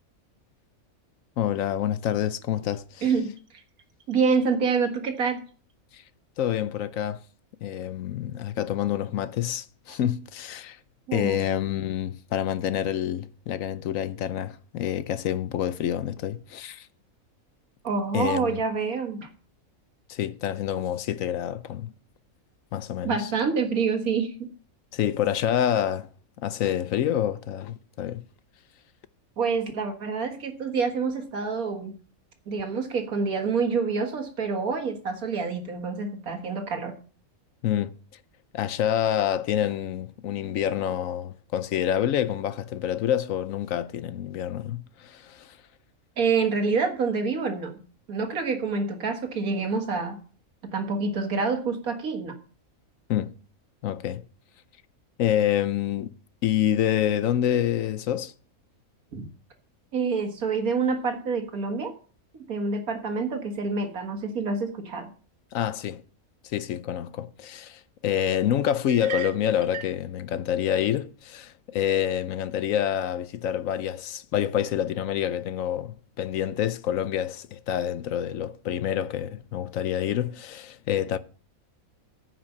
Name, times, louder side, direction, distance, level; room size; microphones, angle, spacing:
voice 1, 1.4-3.1 5.9-6.0 6.4-7.2 7.6-10.8 11.1-16.9 18.1-18.6 20.1-21.9 22.7-23.3 24.9-26.1 26.4-28.2 37.6-37.9 38.5-45.6 53.1-53.3 53.8-54.2 55.2-56.1 56.4-58.3 65.5-66.0 66.4-81.2, left 10 dB, 70° left, 1.0 m, -27 dB
voice 2, 4.1-5.4 11.1-11.4 17.8-19.3 23.0-24.5 29.4-32.0 32.5-36.9 46.2-47.8 48.1-50.2 50.7-52.3 59.1-59.3 59.9-61.9 62.5-65.1, right 5 dB, 75° right, 2.1 m, -27 dB
sound 1, 68.9-70.0, right 12 dB, 60° right, 1.2 m, -36 dB
9.7 x 6.0 x 6.9 m
omnidirectional pair, 1.5 m